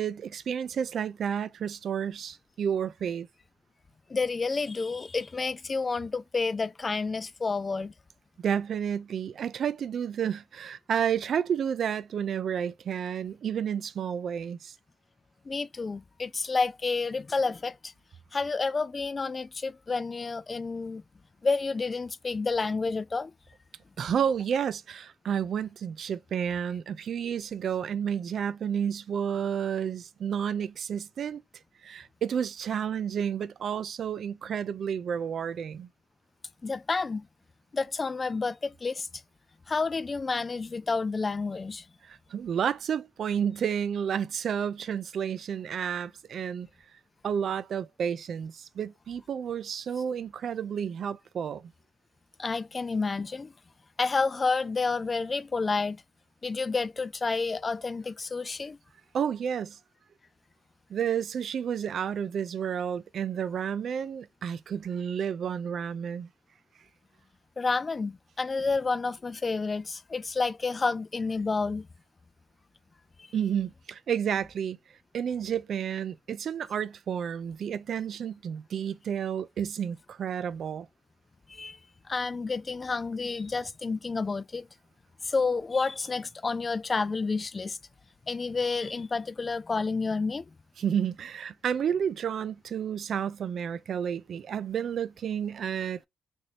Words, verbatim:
Experiences like that restores your faith. They really do. It makes you want to pay that kindness forward. Definitely. I try to do the I try to do that whenever I can, even in small ways. Me too. It's like a ripple effect. Have you ever been on a trip when you in where you didn't speak the language at all? Oh, yes. I went to Japan a few years ago and my Japanese was non-existent. It was challenging but also incredibly rewarding. Japan. That's on my bucket list. How did you manage without the language? Lots of pointing, lots of translation apps, and a lot of patience. But people were so incredibly helpful. I can imagine. I have heard they are very polite. Did you get to try authentic sushi? Oh, yes. The sushi was out of this world, and the ramen, I could live on ramen. Ramen, another one of my favorites. It's like a hug in a bowl. Mhm. Exactly. And in Japan, it's an art form. The attention to detail is incredible. I'm getting hungry just thinking about it. So, what's next on your travel wish list? Anywhere in particular calling your name? I'm really drawn to South America lately. I've been looking at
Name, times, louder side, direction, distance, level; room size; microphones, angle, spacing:
voice 1, 0.0-3.3 8.4-14.7 24.0-31.4 31.8-35.9 42.0-46.7 47.2-51.7 59.1-59.8 60.9-66.3 73.3-74.8 75.1-80.9 90.8-96.0, right 8 dB, 60° right, 0.3 m, -31 dB
voice 2, 4.1-7.9 15.5-17.9 18.3-21.0 21.4-23.3 36.6-37.3 37.7-39.1 39.7-41.8 52.4-53.5 54.0-56.0 56.4-58.8 67.6-71.9 73.2-73.3 81.5-81.8 82.1-84.7 85.2-87.8 88.3-90.4, left 4 dB, 30° left, 0.3 m, -30 dB
2.8 x 2.7 x 3.2 m
cardioid pair, 90°, 0 cm